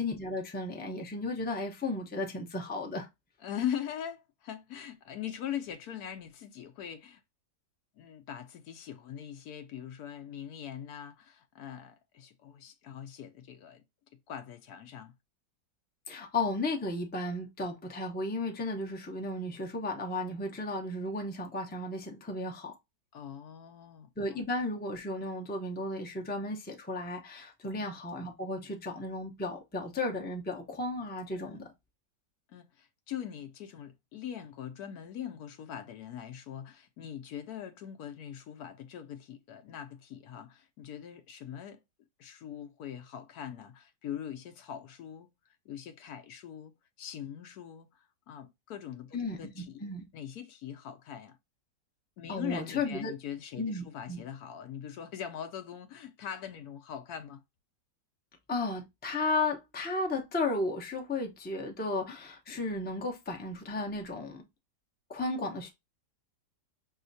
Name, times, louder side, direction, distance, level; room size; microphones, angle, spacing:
voice 1, 0.0-3.1 16.1-22.7 24.2-31.6 49.1-50.0 52.3-53.1 53.6-54.2 58.5-64.4 65.1-65.7, left 2 dB, 15° left, 0.3 m, -34 dB
voice 2, 3.4-7.2 8.0-13.8 14.3-15.1 23.1-24.4 27.6-27.9 31.4-31.7 32.5-41.8 42.2-45.3 45.7-49.8 50.1-51.4 52.2-57.4, left 9 dB, 70° left, 1.0 m, -42 dB
5.6 x 2.8 x 2.6 m
omnidirectional pair, 1.9 m